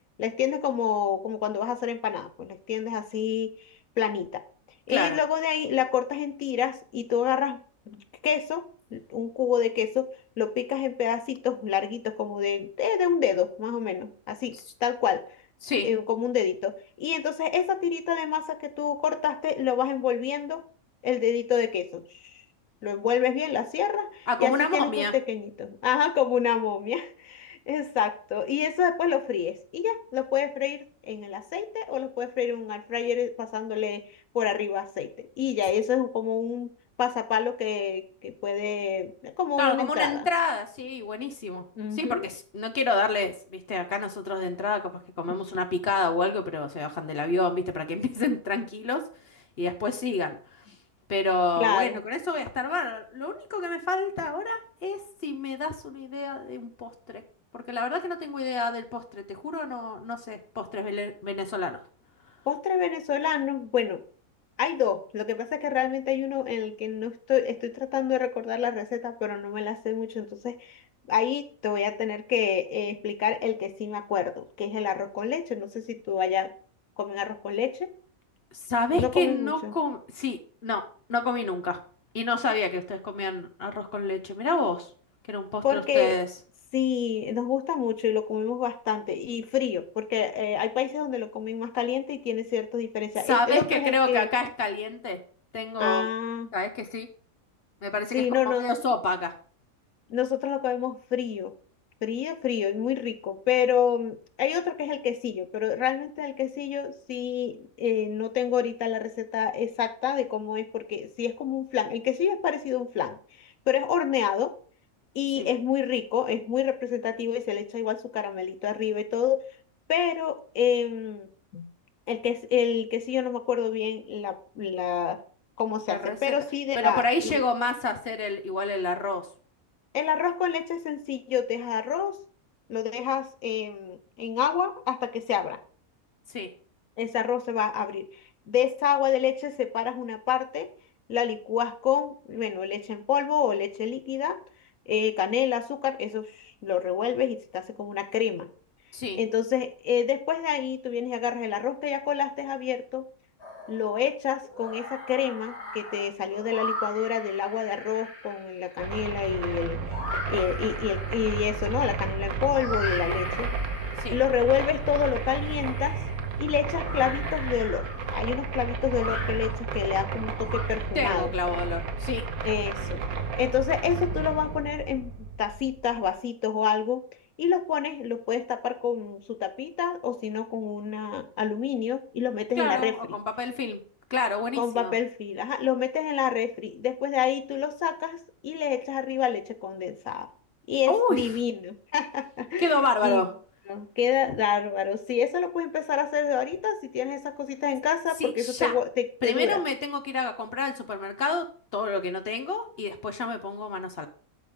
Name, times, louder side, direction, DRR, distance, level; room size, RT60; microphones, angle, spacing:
voice 1, 0.2-3.5 4.0-4.4 4.9-7.6 7.9-10.1 10.4-14.6 14.8-15.2 15.8-20.6 21.0-22.0 22.3-22.4 22.8-30.8 31.1-34.0 34.3-36.7 37.0-40.3 41.8-42.2 45.3-45.4 51.6-52.0 62.5-64.0 64.6-70.8 71.1-76.5 77.0-77.9 78.9-79.8 85.6-86.2 86.7-94.3 95.8-96.5 98.1-98.7 100.1-101.5 102.0-114.5 115.1-119.4 119.9-121.7 122.1-125.2 125.6-127.4 129.9-132.2 132.7-135.6 137.0-138.1 138.5-140.7 141.1-144.4 144.9-148.5 149.1-153.1 153.7-159.8 160.3-163.5 164.1-166.0 166.4-167.9 168.1-171.3 172.4-173.0 173.4-177.0 177.4-182.9 184.6-190.3 190.7-192.7 193.0-193.2 193.7-199.6, left 9 dB, 70° left, 11 dB, 1.1 m, -28 dB
voice 2, 24.3-25.1 39.6-41.6 41.9-44.8 45.2-49.0 49.6-50.4 51.1-57.2 57.5-61.8 78.7-80.8 81.1-81.8 82.1-84.9 85.3-86.3 93.3-95.2 95.5-96.1 96.5-97.1 97.8-98.2 98.6-99.3 115.4-115.5 125.9-126.3 126.7-129.2 136.3-136.5 148.9-149.2 164.0-164.2 170.9-172.2 182.6-183.8 184.1-184.9 190.9-191.2 192.6-193.3 194.3-194.4 198.2-198.7 199.2-201.5 201.7-204.1, left 4 dB, 50° left, 8 dB, 1.0 m, -28 dB
Monster Screaching, 153.4-154.1 154.4-171.2, left 2 dB, 85° left, 2.6 m, -38 dB
sound 1, 158.8-176.1, right 5 dB, 80° right, 1.4 m, -32 dB
8.5 x 6.6 x 3.7 m, 0.43 s
omnidirectional pair, 1.5 m